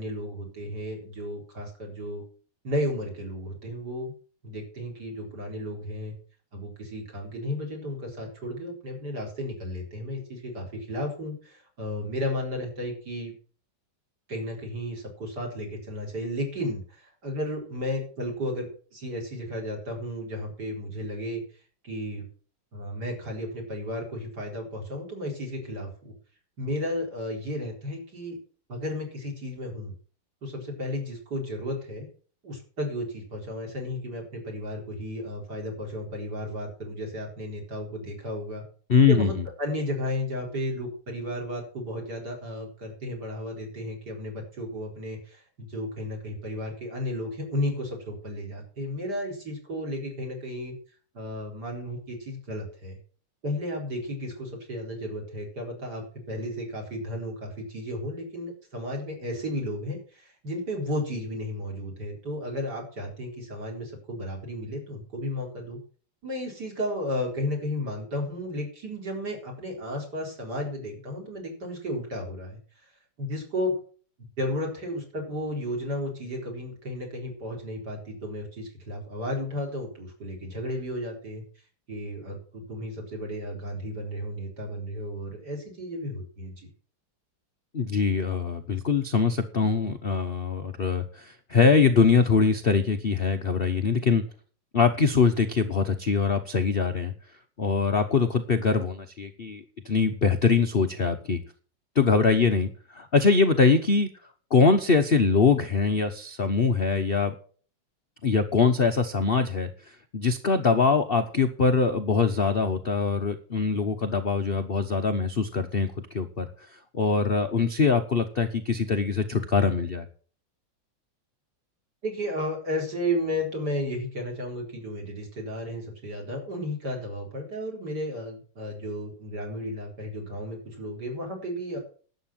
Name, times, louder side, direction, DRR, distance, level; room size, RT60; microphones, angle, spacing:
voice 1, 0.0-2.2 2.6-4.1 4.4-6.1 6.5-13.3 14.3-21.4 21.8-22.3 22.7-26.1 26.6-28.4 28.7-29.9 30.4-32.1 32.4-38.6 39.1-50.7 51.1-53.0 53.4-65.8 66.2-72.6 73.2-73.8 74.2-81.4 81.9-86.7 122.0-131.8, left 1 dB, 50° right, 0 dB, 5.0 m, -33 dB
voice 2, 38.9-39.3 87.7-94.2 94.7-97.1 97.6-101.4 101.9-104.1 104.5-107.3 108.2-109.7 110.1-116.5 116.9-120.1, left 5 dB, 55° left, 7 dB, 0.6 m, -23 dB
12.0 x 8.0 x 7.4 m, 0.43 s
omnidirectional pair, 2.4 m